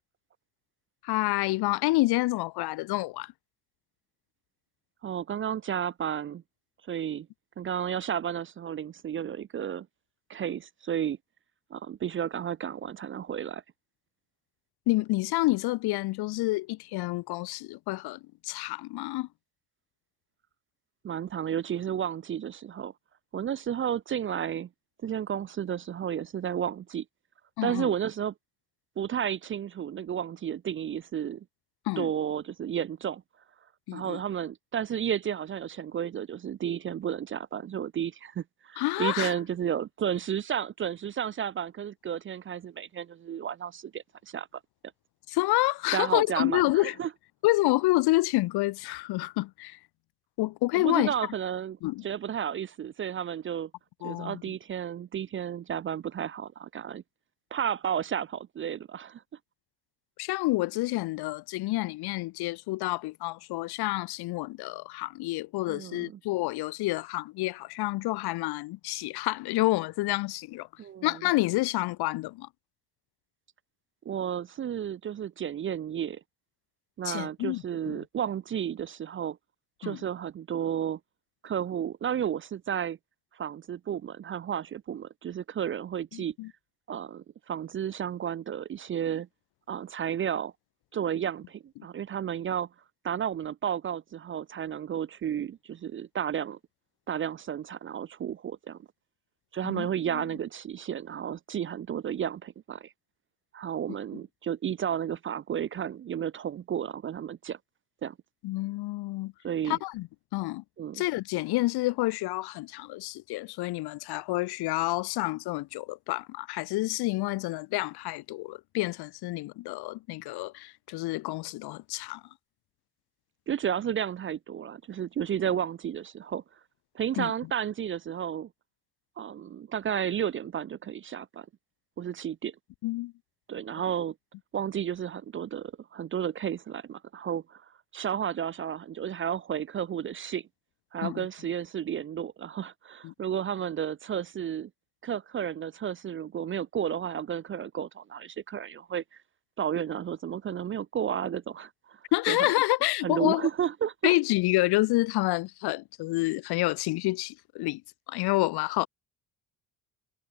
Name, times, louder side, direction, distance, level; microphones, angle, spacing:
voice 1, 1.0-3.3 14.9-19.3 27.6-27.9 31.8-32.1 33.9-34.2 38.8-39.3 45.3-46.9 47.4-49.8 50.4-51.1 51.8-52.0 54.0-54.4 60.2-70.7 71.0-72.5 77.0-78.0 79.8-80.0 86.1-86.5 99.6-100.2 108.4-109.3 109.6-110.6 110.9-122.2 127.2-127.3 132.8-133.1 141.0-141.2 143.0-143.1 152.1-153.5 154.0-157.8 158.1-158.9, left 19 dB, 75° left, 1.0 m, -28 dB
voice 2, 5.0-6.4 6.9-7.3 7.6-9.9 10.3-11.2 11.7-13.6 21.0-22.9 23.3-24.7 25.0-27.0 27.6-28.3 29.0-31.4 32.0-33.2 33.9-44.5 45.9-47.1 50.7-51.8 52.0-53.7 54.0-57.0 57.5-59.2 65.7-66.2 70.8-71.1 74.1-76.2 77.0-79.4 79.8-81.0 81.4-83.0 83.3-86.3 86.9-89.3 89.7-90.5 90.9-92.7 93.0-96.6 97.1-98.8 99.5-102.9 103.5-107.6 108.0-108.2 109.4-109.8 110.8-111.0 123.5-126.4 126.9-128.5 129.2-131.5 132.0-132.6 133.5-134.1 134.5-137.7 137.9-140.5 140.9-144.7 145.0-149.0 149.6-152.0 152.3-152.5 153.0-154.1, right 9 dB, 30° right, 0.4 m, -32 dB
supercardioid pair, 70°, 39 cm